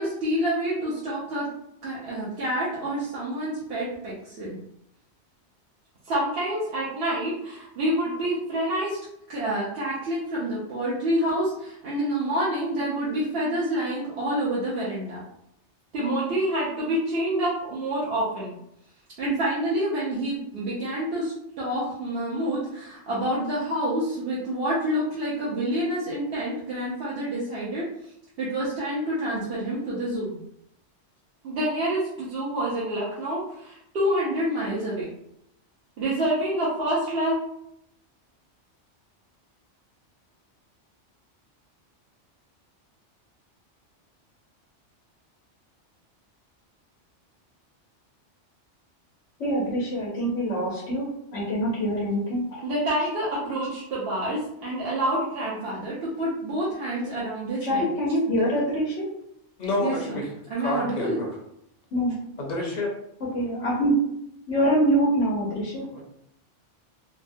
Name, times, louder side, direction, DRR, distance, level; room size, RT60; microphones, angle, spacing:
voice 1, 0.0-1.5 1.8-4.6 6.0-9.0 9.3-15.2 15.9-18.5 19.2-27.9 28.4-30.4 31.4-35.1 36.0-37.4 52.6-57.8 59.8-60.2 60.5-61.2, right 1 dB, 60° right, -7 dB, 0.9 m, -27 dB
voice 2, 49.4-52.4 57.6-59.1 61.9-62.2 63.3-64.0 64.5-65.8, equal, 85° left, -6 dB, 1.2 m, -24 dB
voice 3, 59.6-60.3 60.6-61.3 62.4-62.9 65.8-66.0, left 2 dB, 45° left, -1 dB, 0.7 m, -28 dB
3.4 x 2.1 x 2.6 m, 0.77 s
omnidirectional pair, 1.2 m